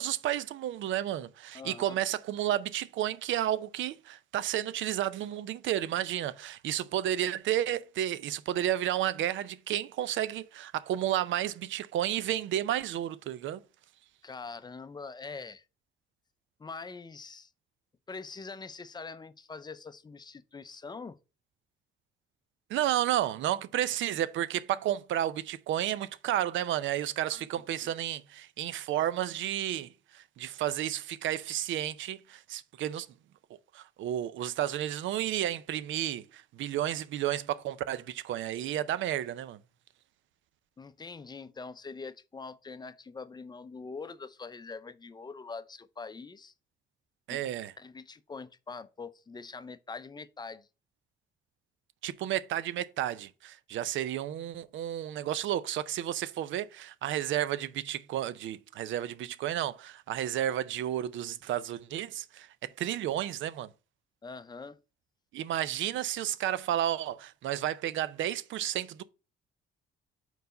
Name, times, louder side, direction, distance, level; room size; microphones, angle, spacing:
voice 1, 0.0-13.6 22.7-33.1 33.7-39.6 47.3-47.7 52.0-63.7 65.3-69.0, right 12 dB, 75° right, 0.5 m, -32 dB
voice 2, 1.5-2.0 14.2-15.7 16.6-17.5 18.1-21.2 27.3-27.5 27.8-27.9 40.8-46.5 47.3-47.4 47.8-50.7 64.2-64.8, left 4 dB, 20° left, 0.5 m, -43 dB
4.6 x 4.0 x 5.1 m
cardioid pair, 90°, 20 cm